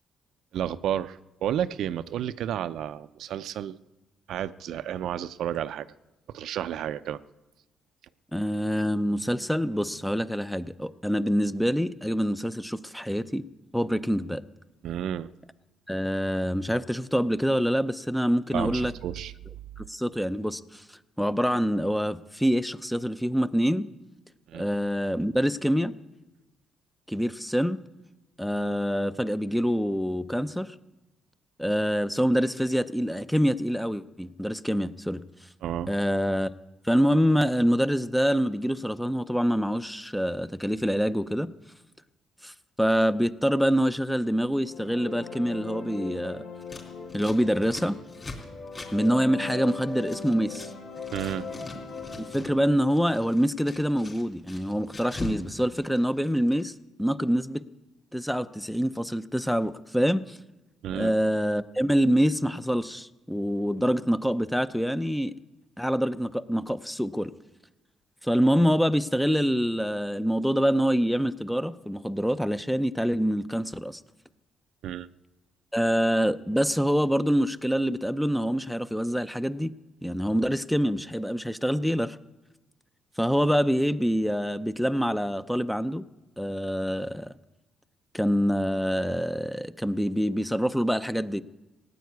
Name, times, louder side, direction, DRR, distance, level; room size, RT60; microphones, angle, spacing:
voice 1, 0.5-3.8 4.3-5.9 6.3-7.2 14.8-15.3 18.5-19.3 24.5-24.7 35.6-35.9 51.1-51.5 60.8-61.1 74.8-75.1, right 10 dB, 70° right, 13 dB, 0.5 m, -31 dB
voice 2, 8.3-13.4 13.7-14.4 15.9-18.9 19.8-20.8 21.2-23.9 24.5-25.9 27.1-27.8 28.4-30.7 31.6-35.2 35.9-36.5 36.8-41.5 42.4-42.5 42.8-46.4 47.1-48.0 48.9-50.7 52.2-56.7 57.0-57.6 58.1-60.4 60.9-65.3 65.8-67.3 68.2-74.0 75.7-79.7 80.0-82.2 83.2-86.0 86.4-87.4 88.1-91.4, equal, ahead, 13 dB, 0.5 m, -26 dB
sound 1, 44.5-52.4, left 4 dB, 70° left, 4.2 m, -39 dB
Scissors, 46.6-50.7 51.0-52.6 52.9-55.4 55.7-56.6, left 2 dB, 25° left, 3.6 m, -41 dB
17.0 x 8.4 x 9.5 m, 1.0 s
cardioid pair, 105°, 0 cm